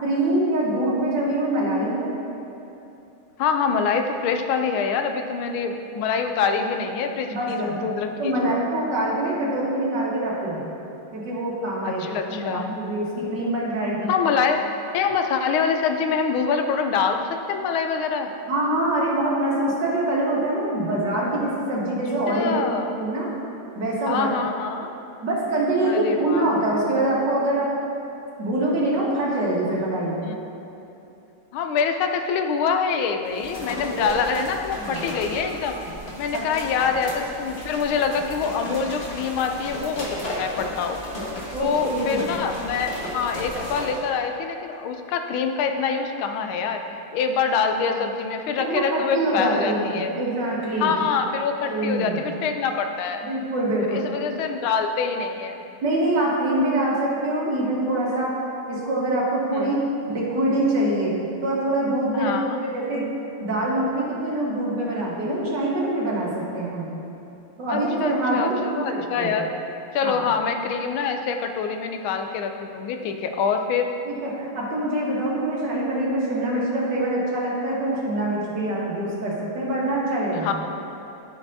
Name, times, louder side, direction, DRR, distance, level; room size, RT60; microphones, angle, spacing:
voice 1, 0.0-2.2 7.3-7.8 8.2-10.6 11.1-14.1 18.5-23.3 23.8-24.3 25.2-27.7 28.4-30.2 33.9-34.3 34.8-35.1 36.3-36.4 36.7-36.9 41.5-42.4 47.8-48.0 48.6-50.9 51.6-52.2 53.2-54.0 55.8-58.4 58.7-59.8 60.1-61.1 61.4-62.3 62.6-63.1 63.4-66.9 67.6-69.3 70.0-70.2 74.1-80.5, right 1 dB, 55° right, -5 dB, 2.1 m, -24 dB
voice 2, 3.4-8.1 8.4-8.5 11.8-12.7 14.1-14.6 14.9-18.3 22.3-23.0 24.1-24.9 25.8-26.5 30.2-30.4 31.5-35.8 36.2-41.0 41.6-46.8 47.1-50.1 50.8-53.2 53.9-55.6 59.5-59.9 62.1-62.6 67.7-69.4 69.9-73.9 80.3-80.5, left 6 dB, 80° left, 6 dB, 1.4 m, -25 dB
sound 1, 33.3-44.1, left 1 dB, 30° left, 1.6 m, -34 dB
14.0 x 5.7 x 2.7 m, 2.9 s
omnidirectional pair, 2.3 m